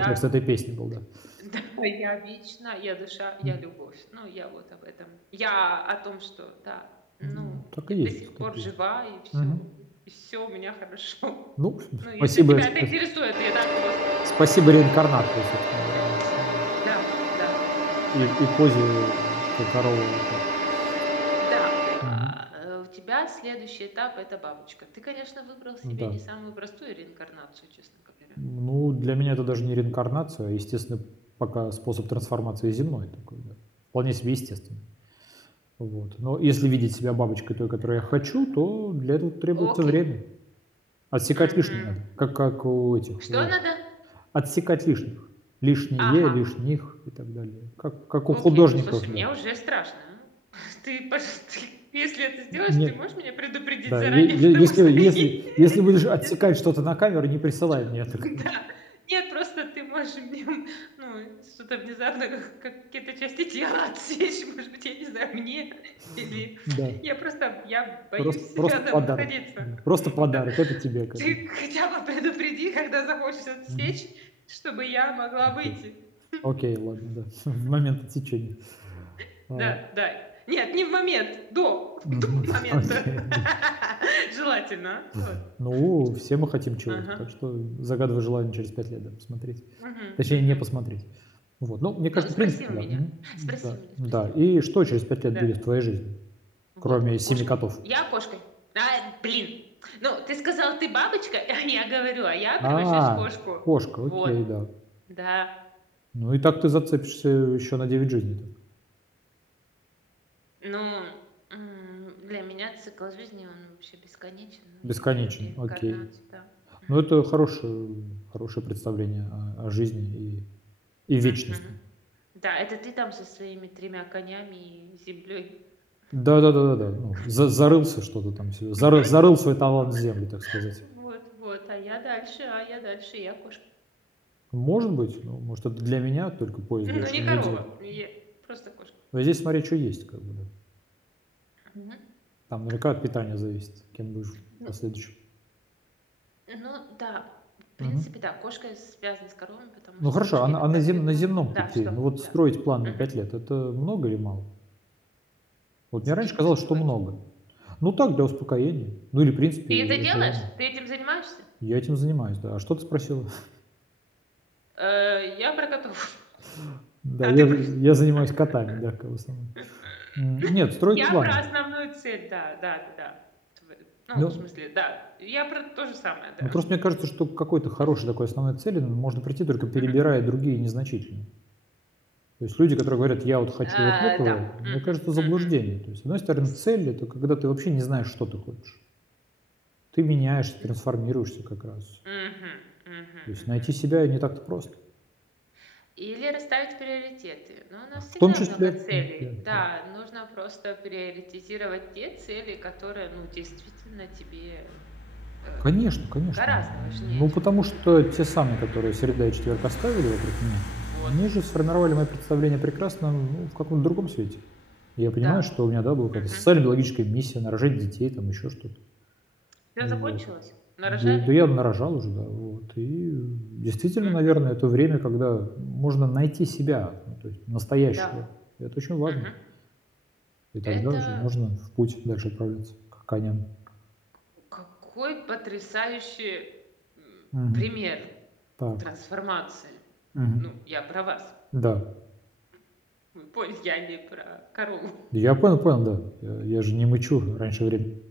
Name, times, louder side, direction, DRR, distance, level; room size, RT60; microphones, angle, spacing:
voice 1, 0.0-1.3 3.4-3.5 7.2-8.1 9.3-9.6 11.6-12.6 14.4-15.4 15.7-16.6 18.1-20.4 20.7-21.0 22.0-22.3 25.8-26.2 28.4-31.0 31.5-33.1 33.4-33.5 33.9-34.8 35.3-35.4 35.8-40.1 41.1-43.5 44.3-45.1 45.6-49.2 52.7-52.9 53.9-55.3 55.6-58.3 66.0-66.9 68.2-69.2 69.9-71.1 73.7-73.9 76.4-79.1 79.5-79.7 82.1-83.4 85.1-87.0 87.4-89.5 90.2-91.0 91.6-96.0 96.8-97.6 102.6-103.2 103.7-104.6 106.1-108.4 114.8-116.0 116.9-118.1 118.4-120.4 121.1-121.6 126.1-130.3 130.5-130.7 134.5-137.6 139.1-140.4 142.5-143.6 144.0-144.3 144.7-145.1 147.8-148.1 150.0-151.5 151.8-154.4 155.9-157.1 157.6-160.3 161.6-163.5 166.4-166.8 167.0-169.9 170.2-171.3 174.1-174.4 176.4-181.3 182.4-184.4 184.7-188.6 190.0-191.3 191.6-191.8 193.3-194.6 197.9-199.3 205.6-206.4 207.0-214.3 215.0-218.5 219.8-220.2 220.9-226.9 227.2-228.2 228.6-229.3 230.5-232.6 233.1-233.4 237.3-237.7 238.6-238.8 240.1-240.5 241.5-241.8 245.1-247.8, right 1 dB, 20° right, 12 dB, 0.7 m, -24 dB
voice 2, 1.4-6.8 7.2-7.6 7.9-8.1 8.4-9.7 10.1-11.3 12.0-14.6 15.2-15.3 15.9-16.3 16.8-17.1 17.3-17.6 18.2-18.3 21.4-21.8 22.1-24.5 25.0-27.5 27.8-27.9 37.8-38.2 39.5-40.0 41.4-41.9 43.3-43.8 46.0-46.4 48.3-48.6 49.1-50.3 50.5-55.8 56.2-56.3 58.2-69.7 70.0-70.8 71.2-75.9 76.3-76.4 77.5-77.6 79.2-80.2 80.5-81.8 82.1-83.0 83.3-85.4 85.7-85.8 86.9-87.2 89.8-90.6 92.1-93.9 95.3-95.5 96.8-97.0 97.3-97.4 97.8-98.4 98.7-99.5 99.8-103.6 104.0-104.3 105.2-105.5 110.6-111.1 111.5-113.9 114.2-115.2 115.4-116.0 116.3-116.5 116.8-116.9 121.2-121.7 122.4-125.5 126.1-126.2 127.2-127.3 128.9-129.1 130.4-133.6 136.9-138.1 138.5-138.9 141.7-142.0 144.6-144.7 146.5-147.2 147.8-150.1 150.9-151.9 152.2-152.3 152.8-153.1 156.3-156.4 156.7-156.8 159.7-161.3 164.8-166.2 167.2-167.4 168.7-168.8 169.6-170.6 170.9-173.1 173.6-173.7 174.1-176.6 179.8-179.9 183.6-184.4 184.6-185.5 190.6-190.8 192.0-193.7 195.6-198.6 198.9-203.5 203.9-204.7 205.4-205.7 206.3-207.2 208.8-208.9 210.8-211.1 215.2-215.4 216.1-216.4 219.8-220.4 220.8-221.3 224.0-224.3 228.0-228.1 229.1-229.3 230.6-231.3 234.5-236.4 237.0-237.2 237.5-238.1 238.8-239.8 240.3-241.2 243.1-244.9, right 3 dB, 80° right, 9 dB, 1.8 m, -30 dB
sound 1, 13.3-22.0, equal, 45° right, 6.6 m, -26 dB
Car Passby's on wet road, 201.6-216.4, left 1 dB, 75° left, 3.2 m, -38 dB
14.5 x 12.0 x 7.4 m, 0.80 s
head